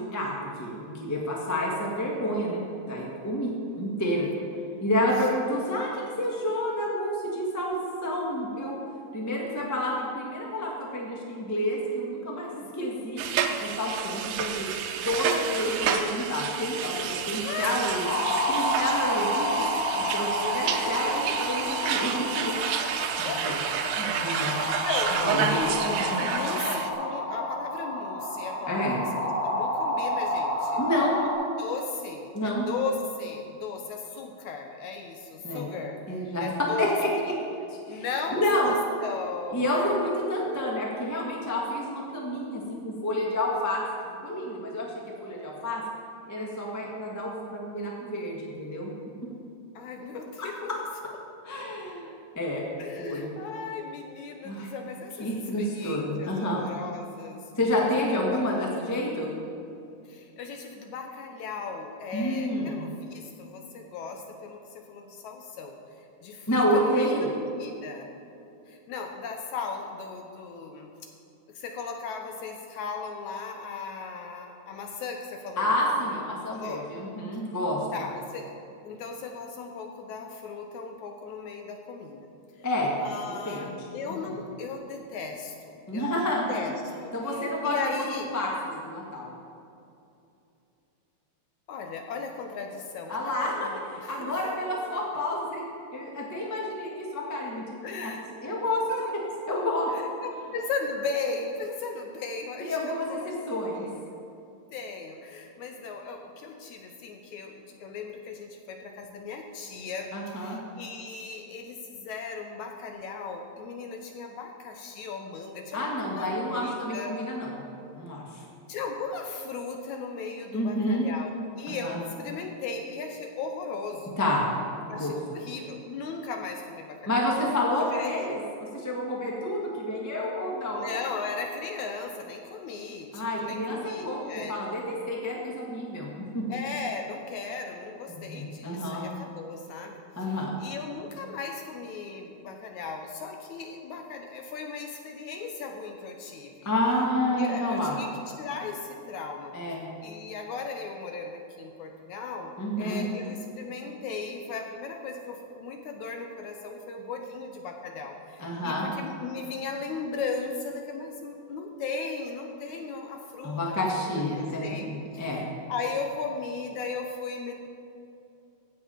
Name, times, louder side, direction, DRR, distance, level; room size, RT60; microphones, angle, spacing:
voice 1, 0.0-4.3 4.8-8.8 9.1-13.3 13.6-14.7 15.0-18.1 18.5-19.6 20.1-22.6 22.9-23.6 24.0-24.6 25.2-25.5 28.7-29.0 30.8-31.2 32.3-32.7 35.4-35.7 36.1-36.4 36.8-37.1 37.7-38.7 39.5-43.8 44.2-44.9 45.2-45.8 46.3-48.9 50.4-50.5 51.4-52.6 53.0-53.3 54.4-54.7 55.2-56.6 57.5-59.3 62.1-62.8 66.5-67.3 75.6-78.0 82.6-82.9 83.2-83.7 85.9-86.6 87.1-89.3 93.1-95.6 95.9-98.1 98.4-99.1 99.5-99.9 102.6-103.9 110.1-110.6 115.7-117.6 117.9-118.4 120.5-121.0 121.7-122.0 124.2-124.4 124.9-125.2 127.1-128.4 128.7-130.8 133.1-136.4 138.1-139.0 140.2-140.5 146.6-148.0 149.5-149.8 152.6-153.1 158.4-158.9 163.4-165.4, left 1 dB, 20° left, -2 dB, 0.4 m, -29 dB
sound 1, 13.2-26.9, right 8 dB, 80° right, 2.3 m, -30 dB
voice 2, 16.9-18.0 20.3-21.2 23.2-23.5 24.3-30.8 31.2-31.3 31.6-37.0 37.9-40.7 49.8-50.7 52.8-57.5 58.0-59.0 60.1-65.8 66.2-67.1 67.4-68.1 68.7-70.9 71.5-75.8 76.1-76.9 77.9-78.6 78.8-82.3 82.6-82.7 83.0-86.2 86.5-88.3 91.7-94.4 97.8-98.3 98.9-99.1 99.9-100.0 100.5-103.4 103.8-104.0 104.7-117.2 118.7-124.1 124.9-127.2 127.9-128.2 130.7-134.6 136.5-146.7 147.3-148.1 148.4-163.8 164.1-167.5, left 4 dB, 75° left, 4 dB, 1.9 m, -37 dB
sound 2, 18.0-31.3, left 1 dB, 55° left, 3.1 m, -30 dB
16.0 x 6.1 x 5.6 m, 2.6 s
omnidirectional pair, 3.9 m